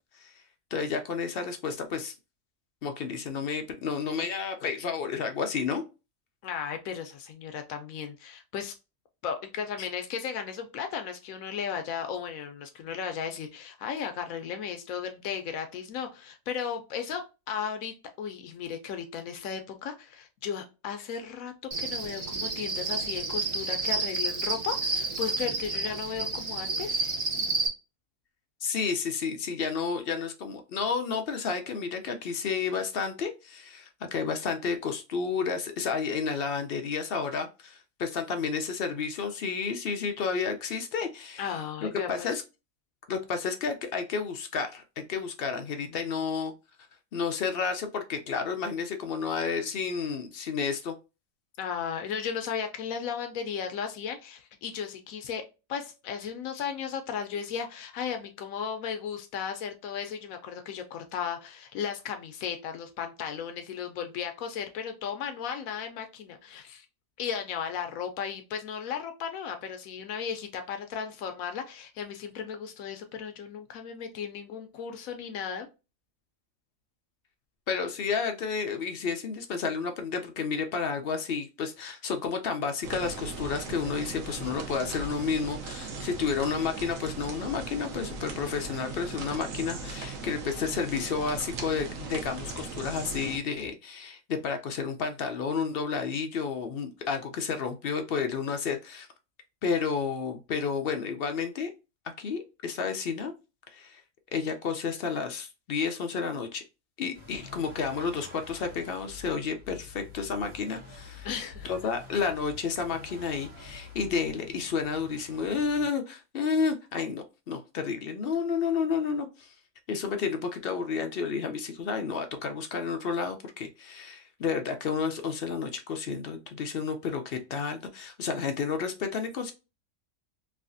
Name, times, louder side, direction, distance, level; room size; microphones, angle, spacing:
voice 1, 0.7-2.1 2.8-5.8 28.6-41.5 41.8-42.4 43.1-46.5 47.1-50.9 77.7-99.1 99.6-101.7 102.2-103.3 103.7-104.0 104.3-106.6 107.0-111.3 111.6-119.5 119.9-129.5, left 5 dB, 65° left, 0.6 m, -31 dB
voice 2, 6.4-8.7 9.2-21.5 21.8-27.0 41.4-42.4 45.8-46.1 51.6-55.4 55.7-66.9 67.2-75.7 111.2-111.9, left 7 dB, 85° left, 1.0 m, -35 dB
Cricket, 21.7-27.7, right 3 dB, 40° right, 0.7 m, -30 dB
sound 1, 82.8-93.4, right 4 dB, 75° right, 1.1 m, -39 dB
sound 2, 107.1-115.9, left 4 dB, 60° right, 1.5 m, -48 dB
3.2 x 2.6 x 2.5 m
omnidirectional pair, 1.4 m